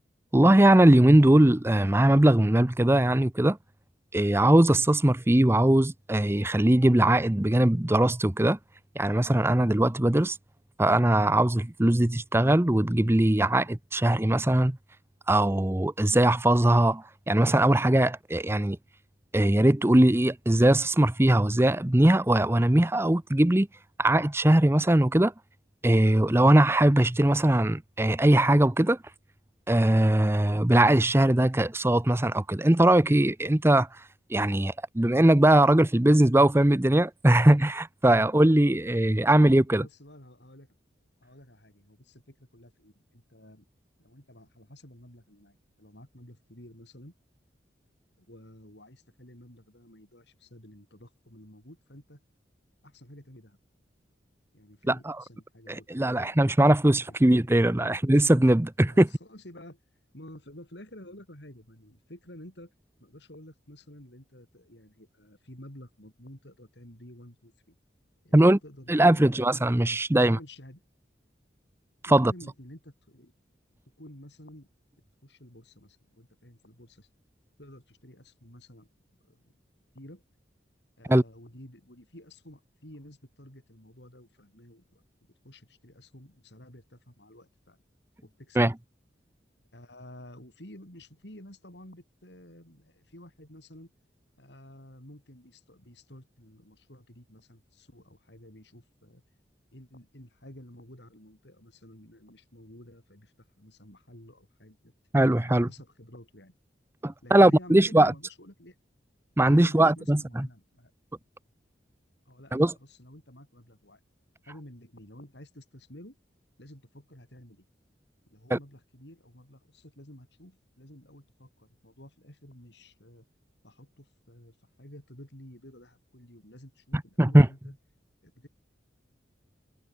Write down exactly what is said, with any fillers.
والله يعني اليومين دول آه، معايا مبلغ من المال كده يعني وكده. آه، عاوز استثمر فيه وعاوز آه، يخليه يجيب لي عائد بجانب دراستي وكده. يعني مثلا انا دلوقتي بدرس، فانا عاوز الفلوس دي تشتغل وتجيب لي عائد شهري مثلا، او ازاي احفظها. يعني مثلا اول حاجه يعني آه، يا ريت تقول لي ايه ازاي استثمر فيها وازاي ابنيها و- وانميها او تجيب لي عائد شهري مثلا وكده. آه، لو انا حابب اشتري مثلا آه، اي حاجه وكده آه بالعائد الشهري ده كاقساط مثلا او كده. انت رايك ايه انت؟ يعني بما انك بقى راجل في البيزنس بقى وفاهم الدنيا فقول لي آه اعمل ايه وكده. بص بقى انا هقول لك هقول لك على حاجه. هو بص الفكره كلها في ايه؟ انت لو انت مع- على حسب المبلغ اللي معاك. لو معاك مبلغ كبير مثلا و... وعايز تخلي المبلغ ده ما يضيعش بسبب التضخم الموجود، فانت احسن حاجه تعمل دهب. يعني لا فعلا احسن حاجه آه، دلوقتي لا لا تعملها. احنا مش معانا فلوس كبير تقريبا، لا احنا لسه بنبدأ. خلاص يبقى، ما في, ما في الاخر هقول لك على حاجه. ما هي الفكره ان انت ما اقدرش اقول لك مثلا ان انت ت- يعني هيبقى في مبلغ مضمون تقدر تعمل بيه واحد اتنين تلاته. يعني انت هنقول تقدر تعمل الافريج مثلا مش دايما. تعمل شهاده. لا، اتفضل حاجه من اتفضل. الاثنين، انت ت- تكون مثلا تخش البورصه مثلا وانت فاهم في البورصه، تقدر تشتري اسهم مثلا كتيره. حلو. آه ودي ودي في اسهم، في ناس بتارجت الموضوع ده وفاهماه، وبتخش تشتري اسهم وسعرها بيرتفع مع الوقت فعلا وبتكسب. تمام. آه وفي مش في ناس طبعا بت في واحد مثلا آه ممكن بيست- بيستارت مشروع جديد مثلا في السوق او حاجه، بيشوف آه، ايه ال- إيه الحاجه اللي موجوده على المنطقه مثلا مش موجوده، فبيفتحها مثلا محل او حاجه حلو على حلو. حسب خبراته يعني. انا لكن لو ما هي عنديش عامه ما وقت، اقدرش اقول لك ليه. ما عنديش يعني وقت مثلا مثلا. انا أنا- اه لا لا، بص، بص لو انت معاك مبلغ واحد، حاجه من الاثنين. لو انت عايز تستثمره لازم تفكر هتعمل ايه. لو هو مبلغ كبير او مبلغ قسط لازم هتشوف، لازم الاول تفكر الموضوع في الاخر مش آه، هحطه في في حاجه تبيض لي بيضه ذهب كل يوم. لازم تشوف الاول انت بت-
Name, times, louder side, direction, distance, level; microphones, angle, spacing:
voice 1, 0.3-3.6 4.1-8.6 9.0-10.4 10.8-14.8 15.3-18.8 19.3-23.7 24.0-25.3 25.8-29.0 29.7-33.9 34.3-39.8 54.9-55.2 55.7-59.1 68.3-68.6 68.9-70.4 72.1-72.3 81.1-81.2 88.6-88.7 105.1-105.7 107.0-108.1 109.4-110.5 112.5-112.7 118.5-118.6 127.2-127.5, right 1 dB, 15° right, 0.6 m, -21 dB
voice 2, 39.7-40.7 41.2-43.7 44.0-47.1 48.2-52.2 52.8-53.6 54.5-56.4 56.9-57.2 57.7-58.0 58.9-59.8 60.1-62.7 63.0-67.8 68.2-70.8 72.1-73.3 74.0-74.7 75.2-77.1 77.6-78.9 79.2-79.5 79.9-80.2 81.0-85.0 85.4-87.8 88.2-88.7 89.7-93.9 94.4-99.2 99.7-104.9 105.4-106.5 107.2-108.8 109.4-110.9 112.2-114.0 114.4-116.2 116.6-117.7 118.3-123.3 123.6-127.7 128.2-128.5, left 1 dB, 70° left, 7.9 m, -50 dB
head